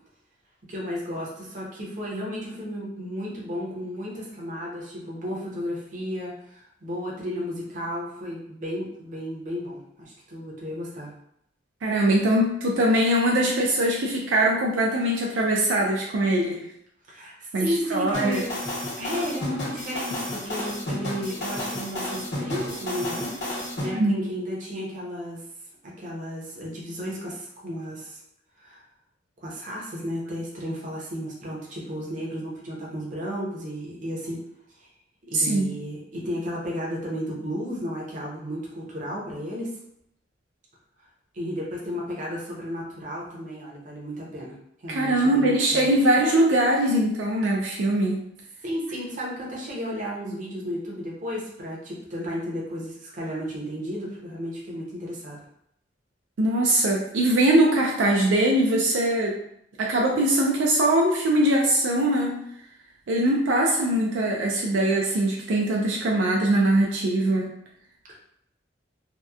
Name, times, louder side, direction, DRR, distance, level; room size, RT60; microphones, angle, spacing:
voice 1, 0.7-11.1 17.1-18.5 19.0-23.3 23.8-25.5 25.8-28.2 28.6-28.8 29.4-34.4 34.8-34.9 35.3-39.8 41.3-45.9 48.6-55.4 68.1-68.2, equal, 45° right, -4 dB, 0.7 m, -33 dB
voice 2, 11.8-16.6 17.5-18.4 23.9-24.1 35.3-35.8 44.9-48.2 56.4-59.4 59.8-62.4 63.1-67.5, right 1 dB, 80° right, -1 dB, 0.4 m, -22 dB
sound 1, 18.1-23.9, left 1 dB, 65° left, 0.9 m, -31 dB
2.8 x 2.0 x 2.3 m, 0.74 s
head